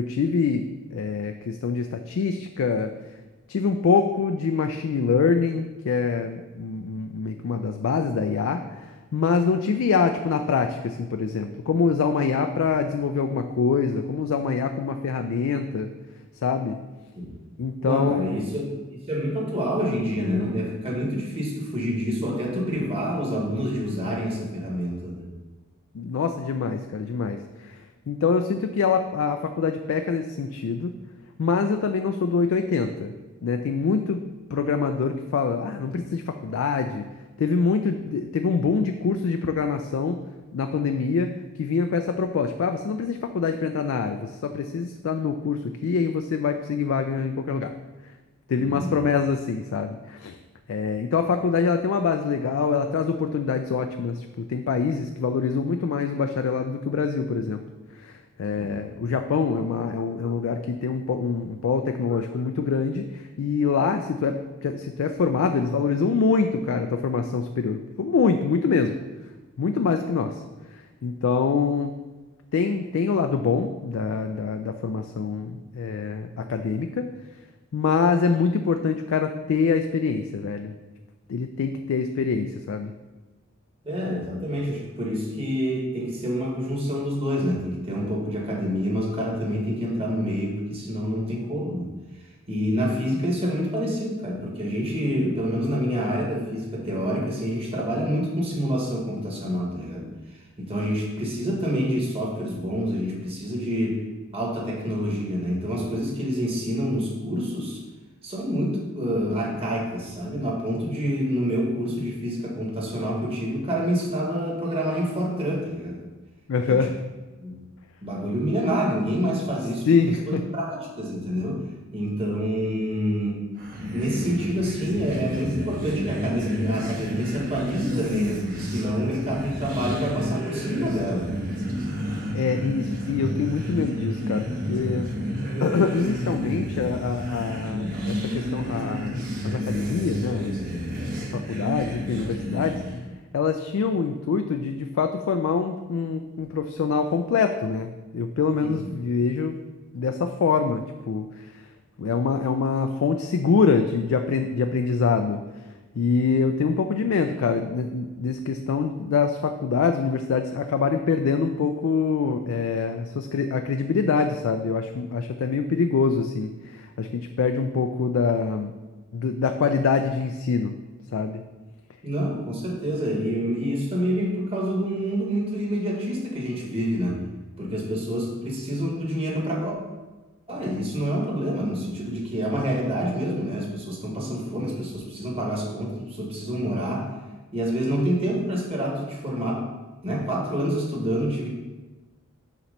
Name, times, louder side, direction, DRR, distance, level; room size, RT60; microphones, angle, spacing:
voice 1, 0.0-2.9 3.5-8.9 9.1-15.9 16.4-16.8 17.6-18.3 25.9-27.8 28.1-30.9 31.4-33.1 33.4-34.2 34.5-37.1 37.4-40.2 40.5-41.3 41.6-47.7 48.5-50.4 50.7-57.6 58.0-58.1 58.4-64.4 64.6-69.0 69.6-70.4 71.0-71.9 72.5-77.1 77.7-80.7 81.3-82.9 116.5-117.0 119.9-120.4 132.3-135.1 135.6-140.5 141.3-142.8 143.3-149.6 149.9-151.5 152.0-155.4 156.0-168.7 169.1-170.7 171.1-171.4, left 5 dB, 70° left, 7 dB, 0.3 m, -25 dB
voice 2, 17.8-25.2 48.6-48.9 58.6-58.7 83.8-91.9 92.5-100.1 100.6-104.0 104.3-107.8 108.2-116.0 116.7-116.8 117.4-117.6 118.0-121.6 121.9-123.4 123.9-131.4 148.6-148.9 172.0-177.2 177.6-179.8 180.5-187.1 187.5-189.7 190.0-191.5, equal, 30° right, -3 dB, 1.4 m, -27 dB
sound 1, 123.5-143.0, equal, 45° right, 1.0 m, -30 dB
7.0 x 3.0 x 5.3 m, 1.2 s
head